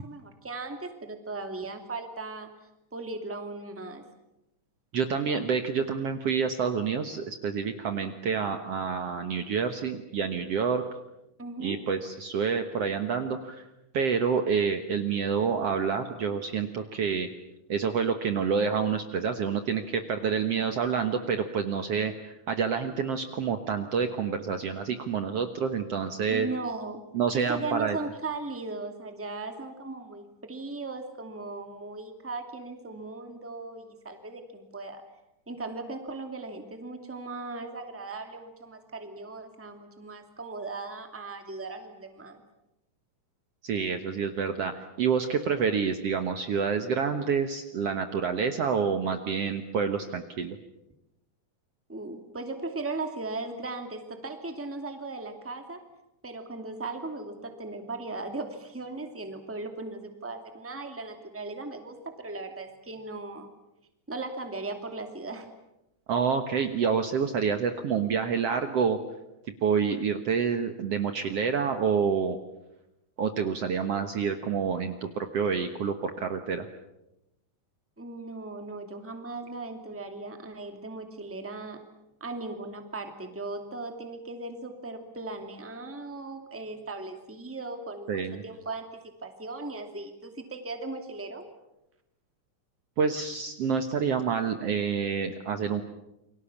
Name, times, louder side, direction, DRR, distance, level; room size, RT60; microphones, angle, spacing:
voice 1, 0.0-2.5 2.9-4.0 11.4-11.8 26.3-27.0 27.3-35.0 35.5-42.4 51.9-55.8 56.2-63.5 64.1-65.5 78.0-81.9 82.2-91.4, right 3 dB, 5° right, 6 dB, 2.0 m, -38 dB
voice 2, 4.9-10.8 11.6-13.6 13.9-17.3 17.7-26.5 27.1-28.0 43.6-50.6 66.1-69.0 69.6-72.4 73.2-76.7 88.1-88.4 93.0-95.8, right 6 dB, 55° right, 7 dB, 2.0 m, -28 dB
29.5 x 23.5 x 7.2 m, 0.90 s
omnidirectional pair, 3.7 m